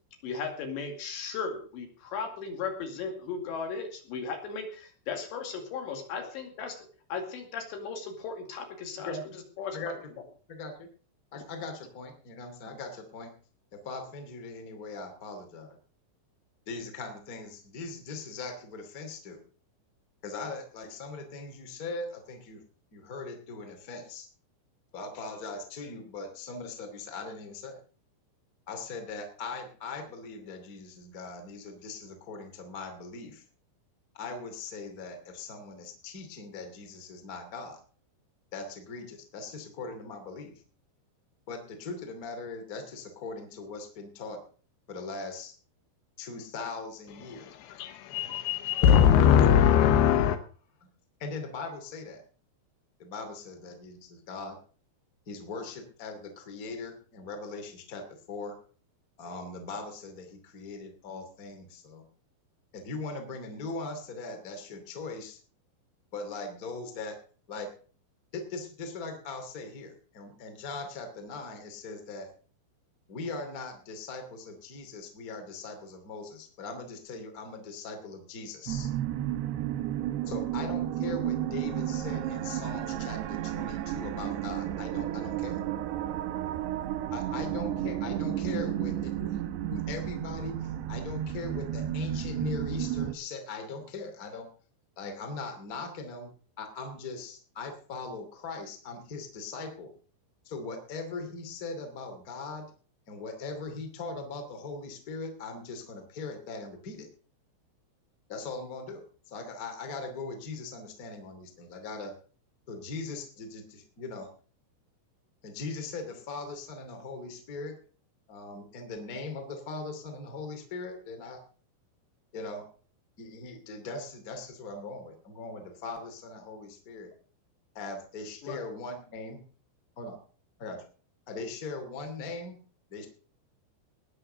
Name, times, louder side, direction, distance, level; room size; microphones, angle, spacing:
voice 1, 0.2-9.8 11.3-11.4 128.4-128.6, left 5 dB, 65° left, 4.5 m, -36 dB
voice 2, 9.7-10.1 10.5-10.9 11.3-13.3 13.7-15.8 16.6-19.4 20.2-22.6 22.9-24.3 24.9-27.8 28.7-33.4 34.1-37.8 38.5-40.5 41.5-44.4 44.9-45.5 46.2-47.5 48.8-49.4 51.2-52.2 53.0-54.6 55.2-58.6 59.2-62.0 62.7-65.4 66.1-67.2 67.5-67.7 68.3-72.3 73.1-78.9 80.2-85.6 87.1-89.4 89.7-94.5 94.9-96.3 96.6-99.9 100.4-102.7 103.1-107.1 108.3-112.1 112.7-114.3 115.4-117.8 118.3-121.4 122.3-122.6 123.2-127.1 127.7-129.4 129.9-130.2 130.6-130.8 131.3-132.6 132.9-133.1, left 3 dB, 30° left, 1.8 m, -40 dB
voice 3, 47.3-50.4, left 9 dB, 80° left, 2.3 m, -21 dB
sound 1, 78.7-93.1, right 12 dB, 75° right, 2.5 m, -32 dB
19.5 x 6.9 x 6.6 m
omnidirectional pair, 5.8 m